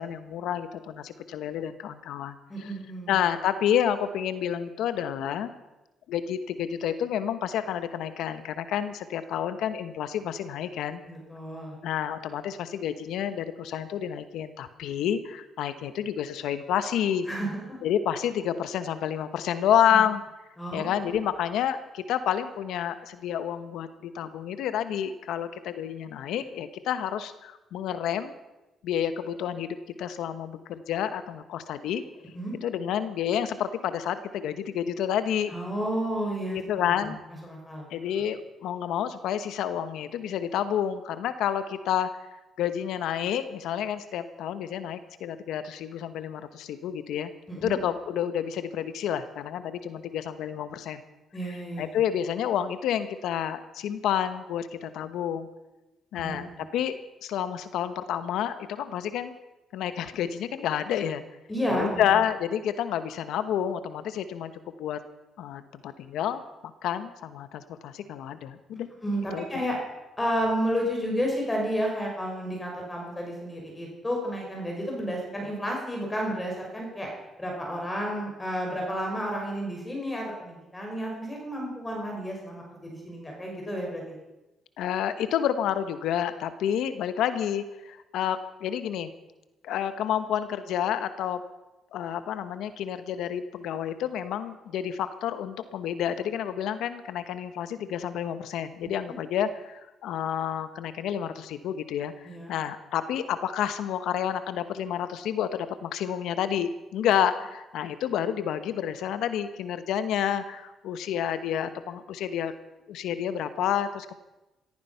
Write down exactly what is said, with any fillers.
yang murah gitu tuh nasi pecel lele dan kawan-kawan. Mhm. Nah, tapi yang aku pengen bilang itu adalah, gaji tiga juta itu memang pasti akan ada kenaikan, karena kan setiap tahun kan inflasi pasti naik kan. Betul. Nah, otomatis pasti gajinya dari perusahaan itu dinaikin, tapi naiknya itu juga sesuai inflasi. Jadi pasti tiga persen sampai lima persen doang, ya kan. Jadi Oh. makanya kita paling punya sedia uang buat ditabung itu ya tadi, kalau kita gajinya naik, ya kita harus mengerem biaya kebutuhan hidup kita selama bekerja atau ngekos tadi, itu Mhm. dengan biaya yang seperti pada saat kita gaji tiga juta tadi. Oh, iya Gitu sih, kan. masuk akal. Jadi mau nggak mau supaya sisa uangnya itu bisa ditabung, karena kalau kita gajinya naik, misalnya kan setiap tahun biasanya naik sekitar tiga ratus ribu sampai lima ratus ribu gitu ya, itu udah Mhm. kep udah udah bisa diprediksilah, karena kan tadi cuma tiga sampai lima persen. Iya iya Nah itu iya. ya biasanya uang itu yang kita simpan buat kita tabung. Nah, Oh. tapi selama setahun pertama itu kan pasti kan kenaikan gajinya kan nggak ada ya. Ya Iya. udah, jadi kita nggak bisa nabung, otomatis ya cuma cukup buat, eee, tempat tinggal, makan, sama transportasi kalau ada. Udah, Mhm, itu tapi aja. kayak, mmm, lucu juga sih tadi ya, kayak kalau di kantor kamu tadi sendiri itu kenaikan gaji itu berdasarkan inflasi, bukan berdasarkan kayak berapa orang, eee, berapa lama orang ini di sini, atau pendidikannya, atau misalnya kemampuanlah dia selama kerja di sini, nggak kayak gitu ya berarti? Eee, itu berpengaruh juga, tapi balik lagi, eee, jadi gini, eee, kemampuan kerja atau, eee, apa namanya, kinerja dari pegawai itu memang jadi faktor untuk pembeda. Tadi kan aku bilang kan kenaikan inflasi tiga sampai lima persen, jadi anggap Mhm. aja, eee, kenaikannya lima ratus ribu gitu ya. Iya. Nah, tapi apakah semua karyawan akan dapat lima ratus ribu atau dapat maksimumnya tadi? Enggak. Nah, itu baru dibagi berdasarkan tadi kinerjanya, usia dia atau peng usia dia usia dia berapa, terus ke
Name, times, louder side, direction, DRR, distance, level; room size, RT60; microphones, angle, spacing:
voice 1, 0.0-2.7 3.1-5.5 6.1-11.0 11.8-17.3 17.8-20.2 20.7-28.3 28.8-32.0 32.6-35.5 36.5-37.2 37.9-42.1 42.6-47.3 47.6-51.0 51.8-55.5 56.1-56.5 56.7-56.9 57.2-59.3 59.7-61.2 61.7-64.5 64.8-65.0 65.4-66.4 66.8-68.9 69.3-69.4 84.8-89.1 89.6-91.4 91.9-102.1 102.5-112.5 112.9-114.1, left 9 dB, 85° left, 11 dB, 1.1 m, -29 dB
voice 2, 2.5-3.2 11.1-11.8 17.3-17.8 19.9-20.0 20.6-21.2 32.3-32.6 35.5-37.1 37.4-37.9 47.5-47.8 51.3-52.0 56.1-56.4 61.5-62.1 69.0-69.8 70.2-77.1 77.4-84.1 102.3-102.5, equal, 15° left, 0 dB, 5.7 m, -31 dB
17.5 x 14.5 x 5.7 m, 1.0 s
cardioid pair, 90°, 0 cm